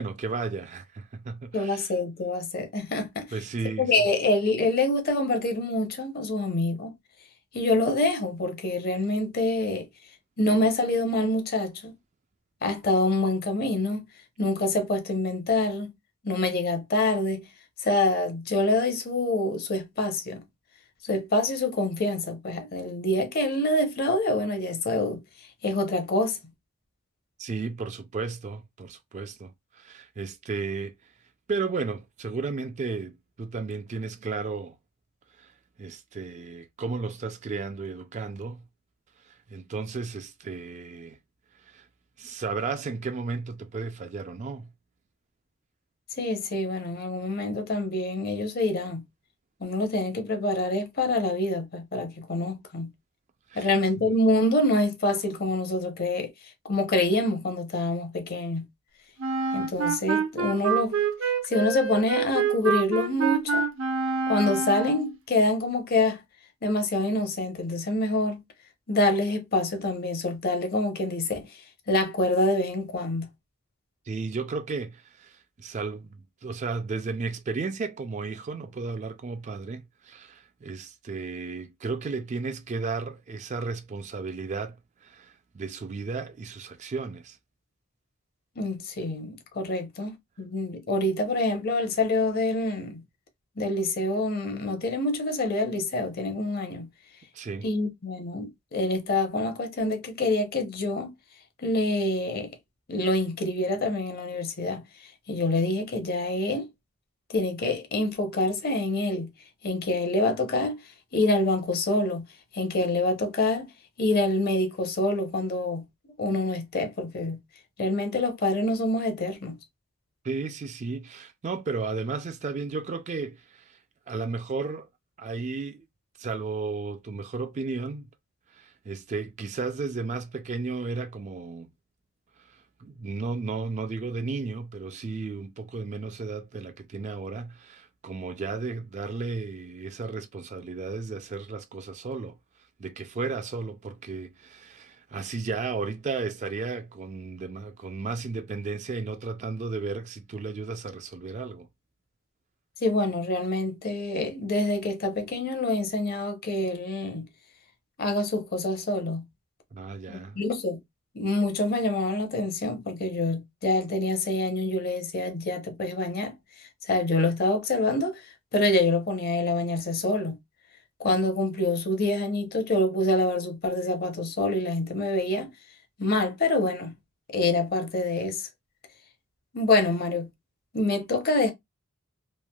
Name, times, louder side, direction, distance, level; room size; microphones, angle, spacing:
voice 1, 0.0-1.9 3.3-3.9 27.4-30.9 31.5-34.7 35.4-35.5 35.8-38.6 39.3-41.2 41.7-41.9 42.2-44.7 53.5-53.7 74.1-84.8 85.0-87.4 97.3-97.7 120.2-123.8 124.1-124.9 125.2-125.8 126.2-128.1 128.5-131.7 132.8-142.3 142.8-151.7 159.7-160.4, right 4 dB, 35° right, 0.3 m, -34 dB
voice 2, 1.5-3.3 3.8-6.9 7.5-9.9 10.4-11.9 12.6-14.0 14.4-15.9 16.2-17.5 17.8-20.4 21.0-25.2 25.6-26.4 46.2-49.0 49.6-52.9 53.6-56.3 56.7-58.6 59.5-61.0 61.5-63.7 64.3-66.2 66.6-68.4 68.9-71.5 71.9-73.3 88.6-93.0 93.6-96.9 97.6-101.1 101.6-102.5 102.9-104.8 105.3-106.7 107.3-109.3 109.6-110.8 111.1-112.3 112.5-113.7 114.0-115.8 116.2-117.4 117.8-119.6 152.8-157.3 158.0-159.2 160.1-160.8 161.1-166.3 166.9-168.2 168.5-170.4 171.0-175.5 176.0-176.9 177.3-178.5 179.5-180.3 180.7-181.5, left 2 dB, 45° left, 0.7 m, -26 dB
Wind instrument woodwind instrument, 59.2-65.1, right 5 dB, 65° right, 0.6 m, -27 dB
3.1 x 2.4 x 2.2 m
head